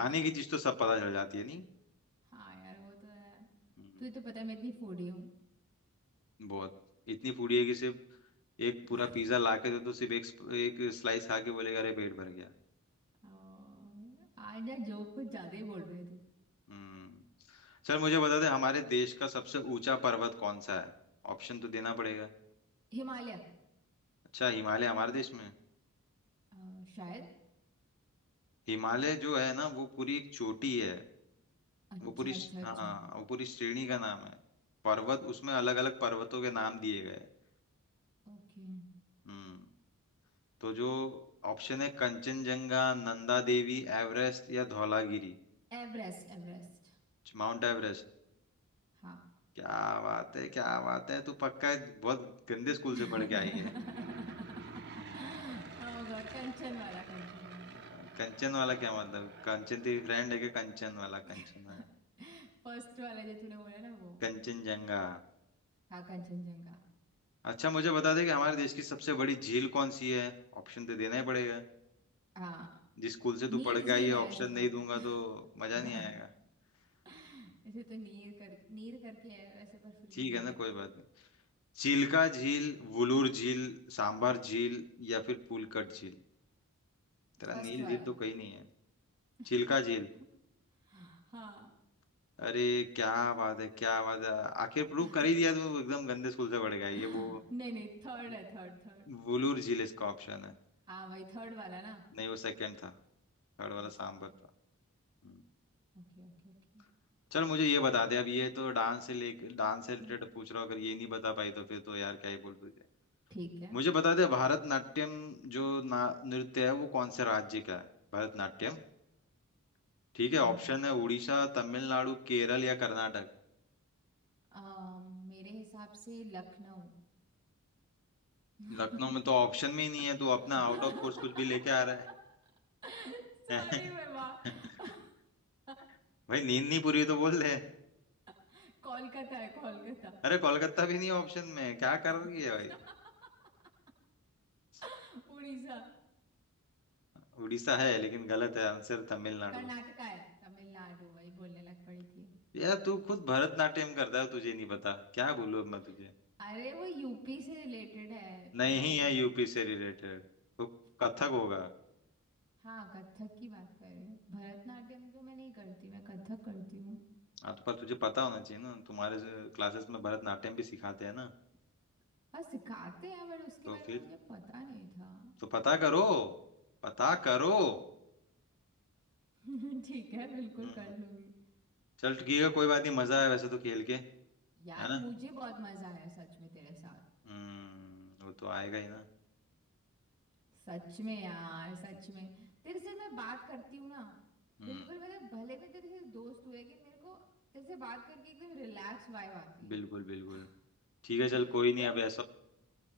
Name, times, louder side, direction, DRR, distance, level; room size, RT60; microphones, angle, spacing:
voice 1, 0.0-1.6 3.8-3.9 6.4-6.7 7.1-8.0 8.6-12.5 16.7-17.2 17.8-20.9 21.2-22.3 24.3-25.5 28.7-31.0 32.0-34.3 34.8-37.2 39.3-39.7 40.6-45.3 47.3-48.0 49.6-53.7 57.9-61.8 64.2-65.2 67.4-70.3 70.7-71.6 73.0-76.3 80.1-80.9 81.8-86.1 87.4-88.6 89.5-90.1 92.4-97.4 99.1-100.5 102.2-102.9 103.6-104.3 105.2-105.4 107.3-112.7 113.7-117.9 118.1-118.8 120.1-123.3 128.7-131.1 131.4-132.0 133.5-133.6 136.3-137.6 140.2-142.7 147.4-149.7 152.5-156.1 158.5-160.2 160.6-160.7 161.0-161.7 167.4-171.3 173.7-174.0 175.5-176.3 177.0-177.8 180.6-180.7 182.0-184.0 184.8-185.0 187.3-189.0 194.6-194.8 199.7-200.5 201.0-202.2, left 4 dB, 70° left, 7 dB, 0.9 m, -33 dB
voice 2, 2.2-3.5 4.0-5.3 8.9-9.2 13.2-16.2 22.9-23.4 26.5-27.3 31.9-33.0 38.2-38.9 45.7-47.0 48.9-49.2 52.9-57.8 61.2-61.8 62.2-64.2 65.9-66.8 72.3-72.7 73.5-74.7 74.9-75.2 75.7-76.1 77.0-80.6 87.5-88.2 89.4-89.5 90.9-91.8 95.0-95.3 96.9-99.1 100.9-102.0 103.8-104.4 105.9-106.9 110.0-110.2 113.3-113.8 120.4-120.6 124.5-126.9 128.6-129.1 130.0-132.2 132.8-135.1 135.7-135.9 138.3-140.2 142.1-142.2 142.7-143.5 144.8-145.9 149.5-152.3 155.9-156.0 156.4-159.1 162.6-167.0 172.3-175.3 179.4-181.3 184.6-187.0 190.5-194.1 194.6-197.2 197.5-199.8 200.3-200.5 201.3-201.9, right 1 dB, 20° right, -1 dB, 4.8 m, -46 dB
Aircraft / Engine, 53.1-61.1, right 4 dB, 45° right, 0.8 m, -50 dB
29.0 x 19.5 x 2.3 m, 0.82 s
head